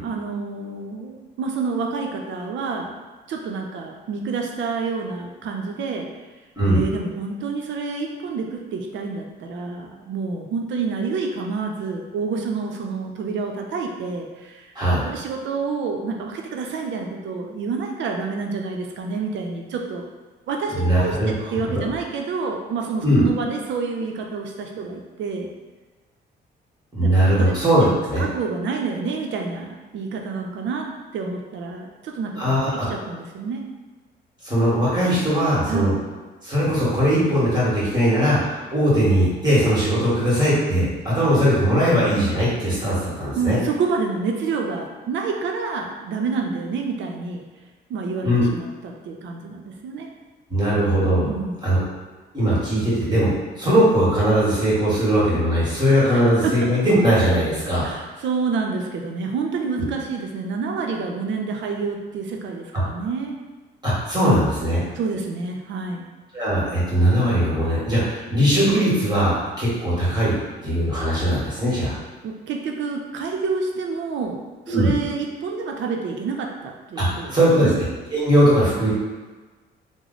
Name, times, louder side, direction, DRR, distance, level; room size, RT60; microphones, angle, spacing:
voice 1, 0.0-2.9 3.3-6.1 6.6-20.1 20.5-25.5 27.0-27.9 28.2-30.9 31.1-33.6 35.7-35.9 43.3-47.4 47.9-50.1 51.3-51.6 56.1-56.5 57.8-63.4 65.0-66.1 72.2-74.4 74.7-77.8 78.7-78.9, right 4 dB, 70° right, 2 dB, 0.5 m, -28 dB
voice 2, 20.7-21.3 21.7-21.8 23.0-23.2 26.9-28.2 32.4-32.9 34.4-35.9 36.4-43.6 48.2-48.5 50.5-51.3 51.6-51.8 52.3-57.9 59.8-59.9 63.8-64.8 66.3-70.3 70.6-71.9 74.7-74.9 76.9-77.7 78.1-78.9, equal, 20° right, -8 dB, 1.5 m, -19 dB
3.0 x 2.0 x 3.9 m, 1.3 s
cardioid pair, 90°, 20 cm